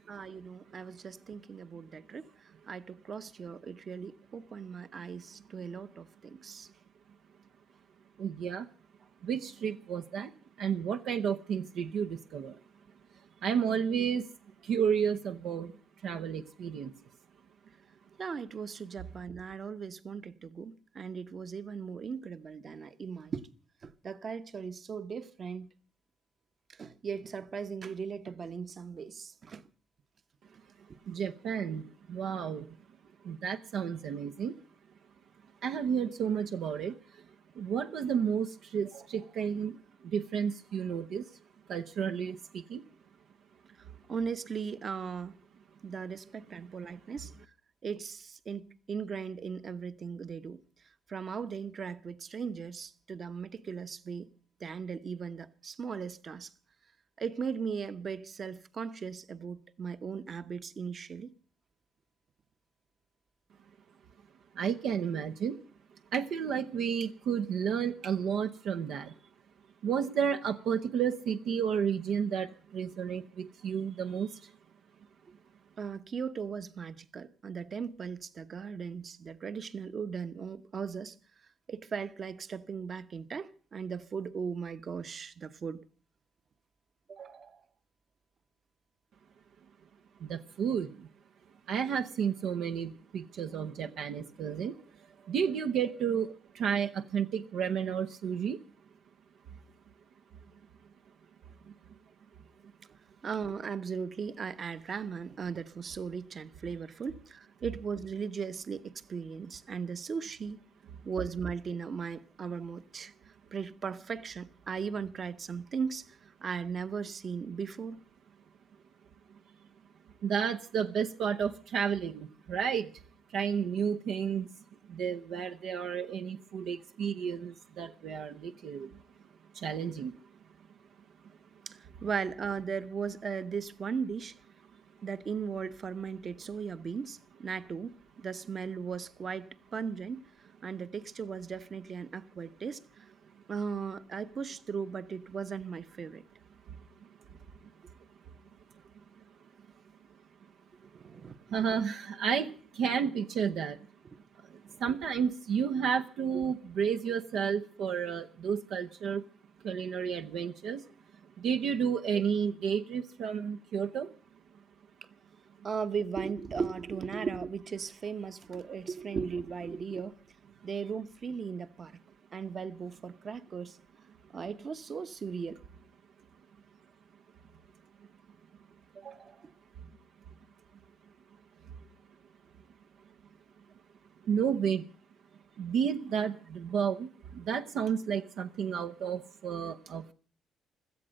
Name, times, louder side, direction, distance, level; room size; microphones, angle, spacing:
voice 1, 0.1-6.7 18.2-23.5 23.8-25.7 26.7-29.6 38.9-39.1 44.1-45.3 45.8-47.3 47.8-50.6 51.1-54.3 54.6-56.5 57.2-61.3 75.8-81.1 81.7-85.8 87.1-87.6 103.2-110.6 111.0-113.1 113.5-118.0 131.7-134.3 135.0-140.2 140.6-142.8 143.5-146.2 150.9-151.4 154.7-154.8 156.3-156.4 165.6-170.2 170.6-172.0 172.3-173.8 174.3-175.6 178.9-179.5, right 6 dB, 45° right, 1.1 m, -38 dB
voice 2, 8.2-8.6 9.2-10.3 10.6-12.5 13.4-14.2 14.7-15.7 16.0-16.9 31.1-31.8 32.1-32.6 33.3-34.5 35.6-36.9 37.6-38.5 38.7-39.7 40.1-41.2 41.7-42.4 42.7-42.8 64.6-65.6 66.1-69.1 69.8-74.3 90.2-90.9 91.7-94.7 95.3-96.3 96.5-98.6 120.2-122.9 123.3-124.4 124.9-128.9 129.6-130.1 151.5-152.5 152.8-153.8 154.8-159.2 159.6-160.8 161.4-164.1 184.3-184.8 185.6-187.1 187.3-190.0, right 7 dB, 75° right, 0.8 m, -31 dB
17.0 x 13.5 x 6.4 m
cardioid pair, 90°, 0 cm